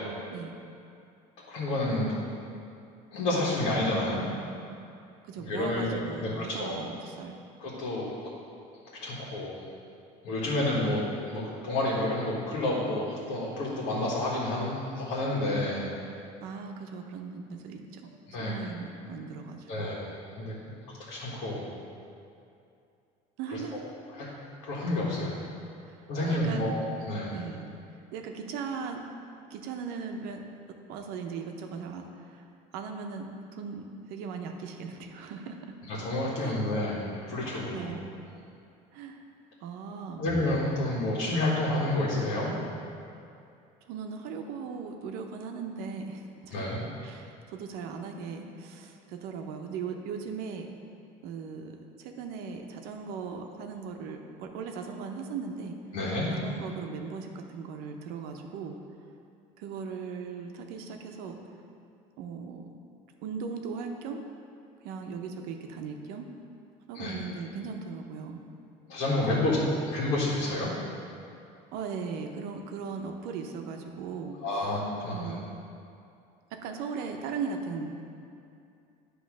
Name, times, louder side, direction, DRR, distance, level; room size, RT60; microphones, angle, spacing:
voice 1, 1.5-2.2 3.1-4.2 5.4-6.8 7.6-8.1 9.0-9.6 10.2-15.8 18.3-18.5 19.7-20.8 21.1-21.6 23.5-23.6 24.1-24.3 24.6-25.3 26.1-27.4 35.9-37.9 40.2-42.5 46.5-46.8 55.9-56.3 66.9-67.1 68.9-69.6 69.9-70.7 74.4-75.3, left 1 dB, 80° left, -7 dB, 1.5 m, -29 dB
voice 2, 5.3-7.4 10.8-11.0 16.4-19.9 23.4-23.8 25.8-26.8 27.3-27.6 28.1-29.0 29.5-30.4 30.9-32.5 32.7-35.6 36.4-36.6 37.7-38.0 38.9-39.2 39.6-40.3 43.9-46.7 47.0-50.7 51.2-51.7 52.0-55.8 56.3-58.8 59.6-61.4 62.2-62.6 63.2-64.2 64.8-66.3 66.9-68.4 69.3-69.7 71.7-74.6 75.1-75.4 76.6-78.0, right 5 dB, 70° right, 4 dB, 0.7 m, -38 dB
8.6 x 3.1 x 6.1 m, 2.5 s
cardioid pair, 145°, 16 cm